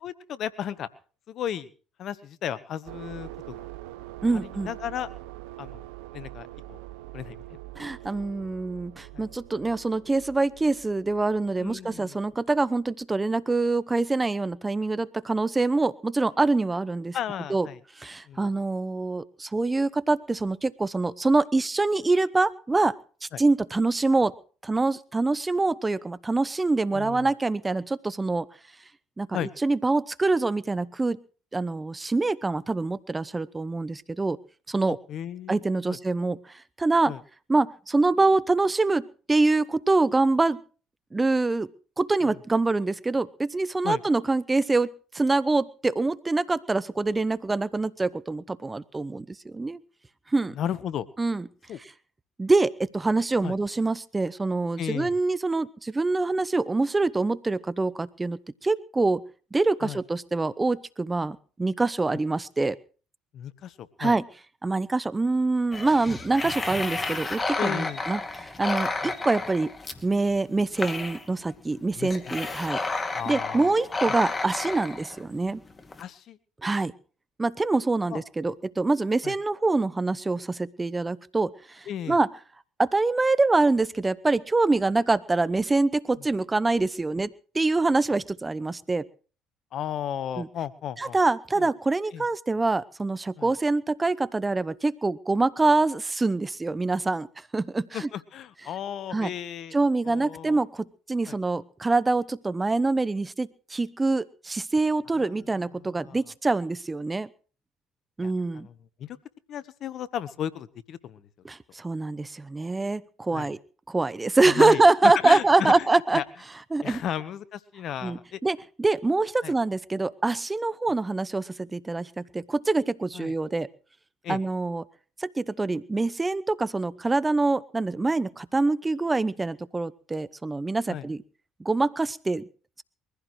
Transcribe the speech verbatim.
そういったことやっぱなんか、すごい話自体は弾むことがありうんうん。ながら、あの、連絡が以降取れないみたいな。あ、うーん、ま、はい。ちょっとね、そのケースバイケースではあるので、うもしかしたらそん。の方がほんとにちょっと連絡を返せないようなタイミングだった可能性も、もちろんあるにはあるんですけれまあまあ、はど、い。うん。あの、そういう方ってその結構そのその一緒にいる場はきはい。ちんと楽しもうたの楽しもうというか、ま、楽しんでもらわなああ。きゃみたいなちょっとその、なんかはい。一緒に場を作るぞみたいなくうあの、使命感は多分持ってらっしゃると思うんですけど、そあ、のへえ、相手の女はい。性も。ただ、はい。ま、その場を楽しむっていうことを頑張ることにはうん。頑張るんですけど、別にそのはい。後の関係性を繋ごうって思ってなかったら、そこで連絡がなくなっちゃうことも多分あると思うんですよね。ふん。なるほど。うん。ほう。で、えっと、話をはい。戻しまして、その、自ええ。分にその、自分の話を面白いと思ってるかどうかっていうのって結構出る箇はい。所としては大きく、まあ、にかしょありましてにかしょ、はい。はい。あ、ま、にかしょ、うーん、まあ、何箇所かあるんですけど、大きくはみっええ。こかな。あの、いっこはやっぱり目目線の先、目線っていうはい。で、ああ。もういっこが足なんですよね。足。はい。ま、手もそうなんでは。すけど、えっと、まず目はい。線の方の話をさせていただくと、ええ。ま、当たり前ではあるんですけど、やっぱり興味がなかったら目線ってこっち向かないですよねっていう話はひとつありましてああ、はうん。あはあはあ。ただただこれにええ。関しては、その社はい。交性の高い方であれば結構ごまかすんですよ、皆さん。ああ、はい。へえ。興味がなくてああ。もこっちにはい。その体をちょっと前のめりにして聞く姿勢を取るみたいなことができああ。ちゃうんですよね。ういや、あん。の、魅力的な女性ほど多分そういうことできると思うんですよ、きっと。そうなんですよね。はい。怖い怖いです。あ、はい。いや、いや、難しいうん。な。えでで、もうひとつはい。なんですけど、足の方の話をさせていただきたくて、こっちが結構重はい。要で、あええ。の、さっき言った通り、目線とかその体のなんだろ、前の傾き具合みたいなところって、その皆さんやっはい。ぱりごまかして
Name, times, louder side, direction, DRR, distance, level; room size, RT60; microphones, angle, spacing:
voice 1, 0.0-0.9 1.3-1.7 2.0-3.7 4.3-5.1 5.6-5.8 6.1-6.8 7.1-7.4 9.1-9.3 11.6-12.2 17.1-17.8 18.3-18.4 23.3-23.4 26.9-27.3 29.3-29.5 35.1-36.0 37.1-37.2 43.8-44.0 50.5-51.1 51.7-51.8 53.4-53.5 54.8-55.1 59.8-60.0 63.3-64.2 67.6-68.0 69.0-69.1 72.0-72.4 73.1-73.8 76.0-76.4 78.1-78.2 79.2-79.4 81.9-82.2 89.7-91.2 91.6-91.7 92.1-92.2 93.4-93.5 97.9-99.7 100.0-100.6 101.3-101.4 105.9-106.2 108.2-108.7 109.0-109.2 109.5-111.2 113.3-113.5 114.5-115.9 116.1-116.2 116.8-118.4 119.4-119.5 123.1-123.3 124.2-124.4 130.9-131.0, left 10 dB, 55° left, 15 dB, 1.2 m, -34 dB
sound 1, 2.9-12.3, right 16 dB, 75° right, 0.9 m, -44 dB
voice 2, 4.2-4.7 7.8-17.2 17.5-17.7 18.0-22.9 23.4-24.3 24.6-28.5 29.2-31.2 31.5-34.4 34.7-35.0 35.5-36.4 36.8-37.1 37.5-40.6 41.1-41.7 42.0-49.8 50.3-50.5 51.2-51.4 52.4-59.2 59.5-62.8 64.0-64.2 64.6-69.7 70.0-72.8 73.3-75.6 76.6-76.9 77.4-82.3 82.8-87.3 87.5-89.1 90.4-90.5 91.0-97.3 97.5-98.1 99.1-99.3 99.7-107.3 108.2-108.7 111.4-113.6 113.9-116.2 116.7-117.0 118.0-123.7 124.3-124.8 125.2-131.2 131.6-132.4, right 3 dB, 20° right, 17 dB, 0.9 m, -25 dB
sound 2, 65.7-76.0, left 3 dB, 25° left, 2.4 m, -32 dB
23.0 x 15.5 x 3.2 m, 0.40 s
hypercardioid pair, 60°, 0 cm